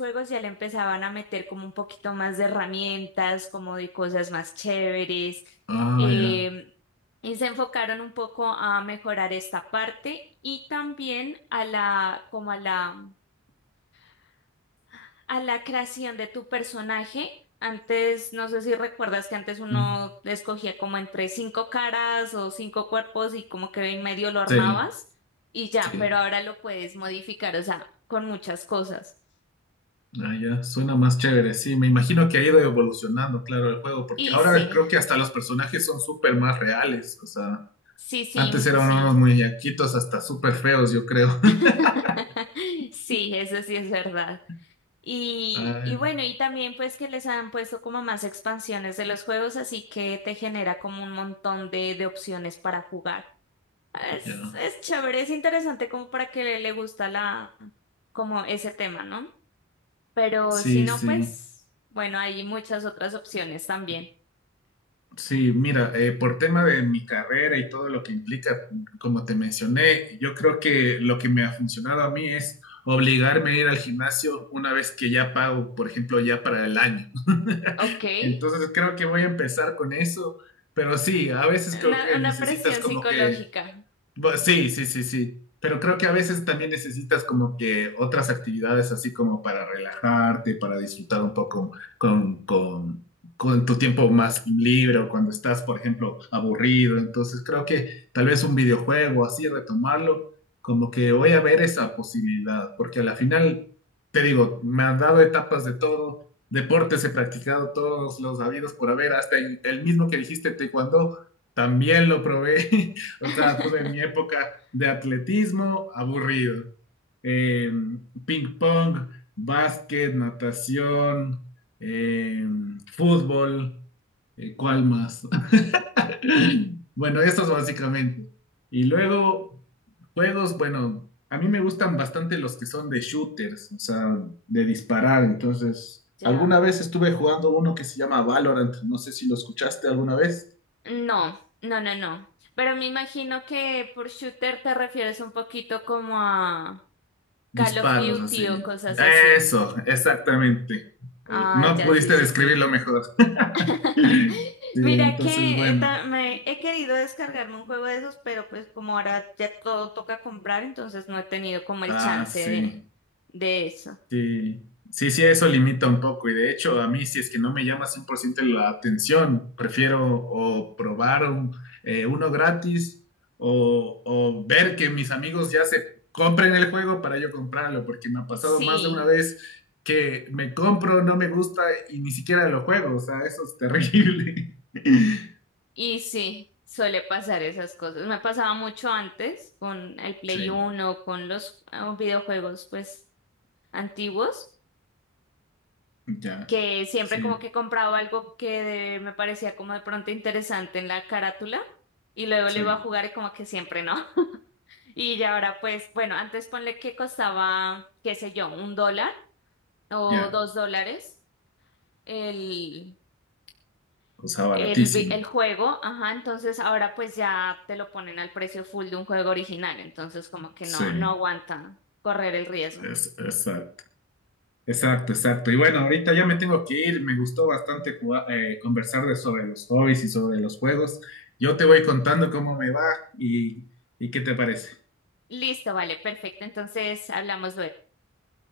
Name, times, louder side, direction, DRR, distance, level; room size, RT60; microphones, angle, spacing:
voice 1, 0.0-5.5 6.0-6.6 7.2-10.2 10.4-13.1 14.9-17.3 17.6-24.9 25.5-27.8 28.1-29.0 34.2-34.8 38.0-39.1 41.4-41.9 42.2-44.4 45.1-53.2 53.9-57.7 58.1-59.3 60.2-61.2 61.9-64.1 77.8-78.4 81.7-83.7 113.2-113.7 136.2-136.5 140.8-141.4 141.6-142.2 142.6-146.8 147.6-149.4 151.3-152.1 152.4-152.5 153.5-153.9 154.3-162.7 163.3-164.0 178.4-179.0 185.8-186.4 186.7-193.0 193.7-194.4 196.5-201.6 202.2-204.2 204.7-209.1 209.9-211.1 212.1-212.9 214.6-221.7 222.0-222.9 235.3-237.7, left 4 dB, 60° left, 8 dB, 0.9 m, -28 dB
voice 2, 5.7-6.4 19.7-19.9 24.5-24.8 25.9-26.0 30.1-37.6 38.4-42.2 45.5-46.1 54.3-54.5 60.6-61.3 65.2-80.3 80.8-83.4 84.2-85.3 85.6-93.0 93.4-100.2 100.6-103.6 104.1-106.2 106.5-111.2 111.6-116.7 117.2-119.1 119.4-121.4 121.8-123.7 124.4-128.3 128.7-129.4 130.2-131.0 131.3-136.0 136.2-140.4 147.5-150.8 151.3-153.7 154.0-154.4 154.7-155.9 161.9-162.7 164.1-164.6 165.0-171.6 171.8-172.9 173.4-175.8 176.1-179.6 179.9-184.5 184.7-185.3 190.3-190.5 196.1-196.5 197.2-197.3 202.6-202.7 210.1-210.3 214.2-215.1 220.6-221.1 222.8-223.7 224.7-233.6 234.0-234.7, left 3 dB, 80° left, 8 dB, 2.1 m, -22 dB
21.5 x 12.0 x 3.7 m, 0.40 s
head